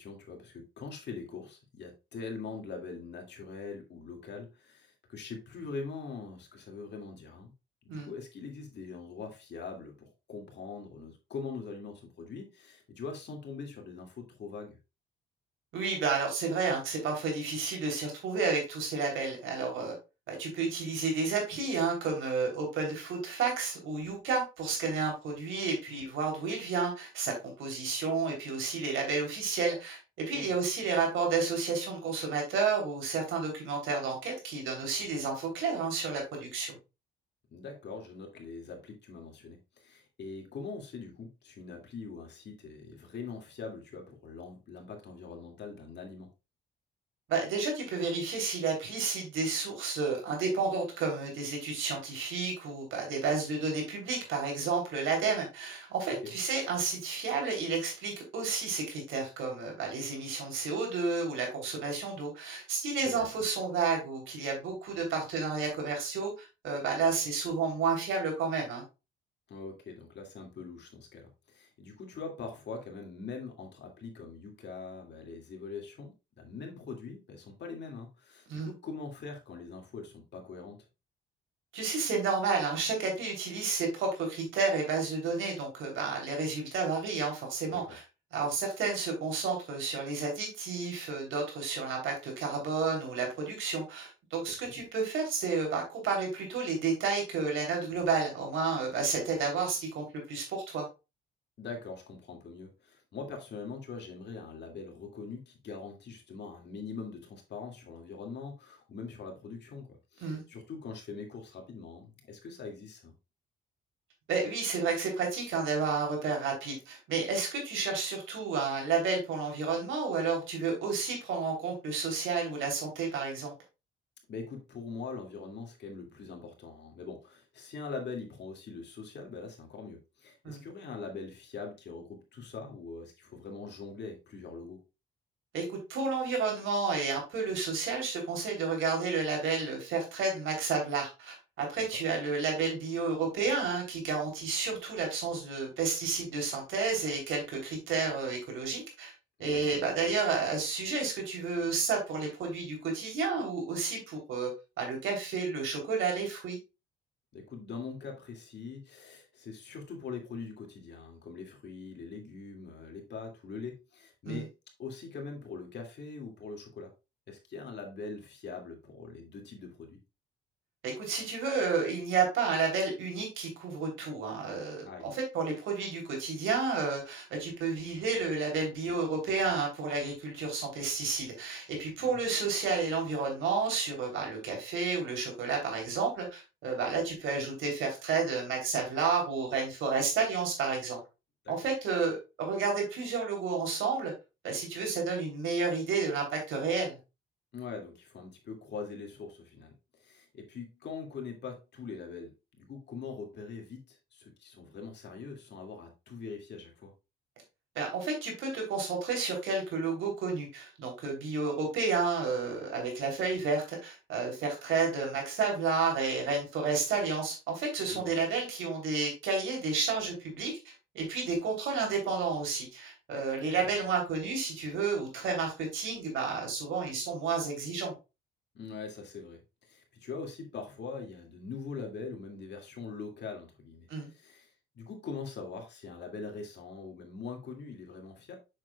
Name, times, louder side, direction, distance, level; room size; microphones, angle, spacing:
voice 1, 0.0-7.5 7.9-14.8 30.3-30.6 37.5-46.3 56.1-56.3 63.1-63.3 69.5-80.8 87.7-88.0 94.6-94.8 101.6-113.1 124.3-134.8 141.8-142.0 149.4-149.7 157.3-164.5 164.8-166.9 167.3-170.0 174.8-175.1 182.0-182.2 191.4-191.5 197.5-199.7 200.0-202.3 202.6-206.9 217.8-218.2 223.5-223.7 228.5-238.4, left 4 dB, 60° left, 2.2 m, -43 dB
voice 2, 15.7-19.9 20.3-36.8 47.3-68.8 78.5-78.7 81.7-88.0 88.3-100.9 110.2-110.4 114.3-123.5 130.4-130.6 135.5-149.1 149.4-154.5 154.8-156.6 164.3-164.4 170.8-191.0 191.5-194.1 194.4-197.0 207.7-227.9 233.9-234.1, right 4 dB, 80° right, 3.2 m, -31 dB
7.2 x 6.9 x 2.3 m
cardioid pair, 90°, 20 cm